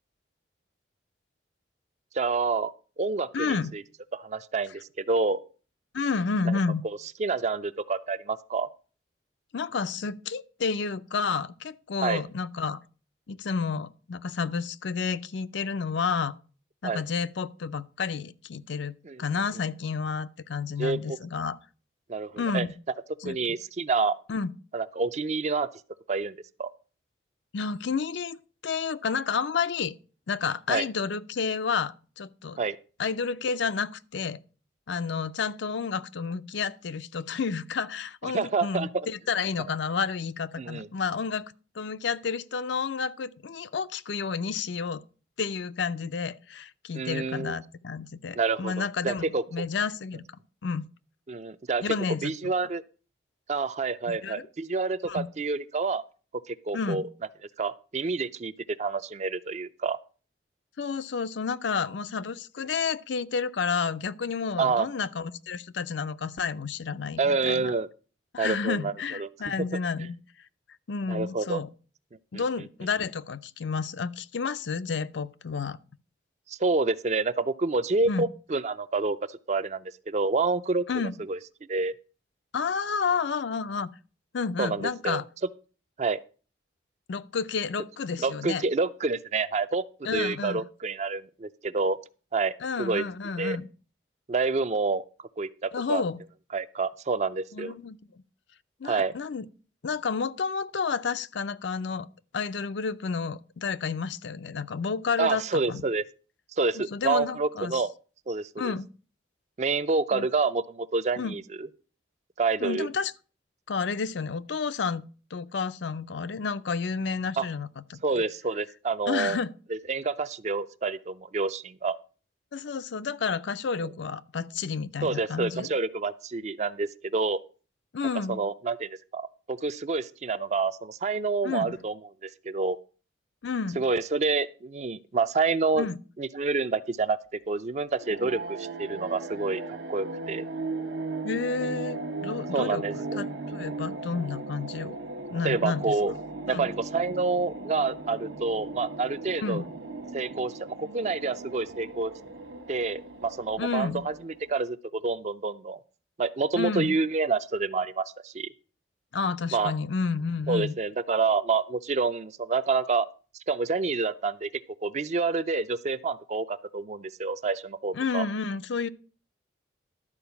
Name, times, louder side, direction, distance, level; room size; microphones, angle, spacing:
voice 1, 2.1-2.7 3.0-3.8 4.1-5.4 6.5-6.6 6.8-8.7 12.0-12.2 16.8-17.0 19.0-19.2 20.8-21.2 22.1-22.7 23.2-24.2 24.7-25.7 26.1-26.3 26.6-26.7 30.7-30.8 32.6-32.8 38.2-39.1 40.6-40.9 46.9-47.6 48.4-49.4 51.3-51.8 52.2-52.8 53.5-56.0 56.5-57.1 57.6-58.5 58.8-60.0 64.6-64.9 67.2-67.9 68.4-69.3 71.1-71.6 72.3-72.4 76.5-80.9 81.3-81.4 81.7-81.9 84.6-85.2 86.0-86.2 88.2-89.9 90.1-92.0 92.3-93.0 93.4-93.6 94.3-95.0 95.4-96.0 96.5-97.7 98.8-99.1 105.2-106.0 106.6-107.9 108.3-108.7 109.6-111.7 112.4-112.9 117.4-117.5 118.0-119.4 119.7-122.0 125.0-127.4 128.3-132.8 133.8-135.9 136.2-140.4 142.5-143.2 145.4-146.1 146.5-149.6 150.1-152.1 152.7-155.8 156.2-158.5 159.5-159.7 160.5-163.1 163.5-164.5 164.8-168.3, right 4 dB, 35° right, 0.4 m, -28 dB
voice 2, 3.3-3.7 5.9-6.8 9.5-12.8 13.3-16.3 16.8-21.6 22.4-22.7 23.2-23.4 24.3-24.5 27.5-28.4 28.6-29.9 30.3-32.6 33.0-34.4 34.9-41.4 41.8-45.0 45.4-50.2 50.6-50.9 51.8-52.5 54.1-54.4 55.0-55.3 56.7-57.0 60.8-67.6 68.3-70.1 70.9-71.7 72.3-75.8 78.0-78.2 80.9-81.2 82.5-83.9 84.3-85.2 87.1-88.6 90.0-90.6 92.6-93.7 95.7-96.2 97.5-98.2 98.8-99.5 99.8-102.1 102.3-105.8 106.7-107.8 108.6-108.9 110.1-110.3 111.2-111.3 112.6-113.1 113.7-115.0 115.3-118.2 119.1-119.5 122.5-125.7 127.9-128.4 131.4-131.8 133.4-133.8 135.8-136.0 141.2-145.0 145.3-146.2 146.5-146.7 149.4-149.7 153.6-154.0 156.5-157.0 159.1-160.7 167.9-168.9, left 5 dB, 70° left, 0.5 m, -30 dB
sound 1, 137.9-154.5, right 3 dB, 90° right, 1.1 m, -37 dB
12.0 x 4.7 x 6.9 m
head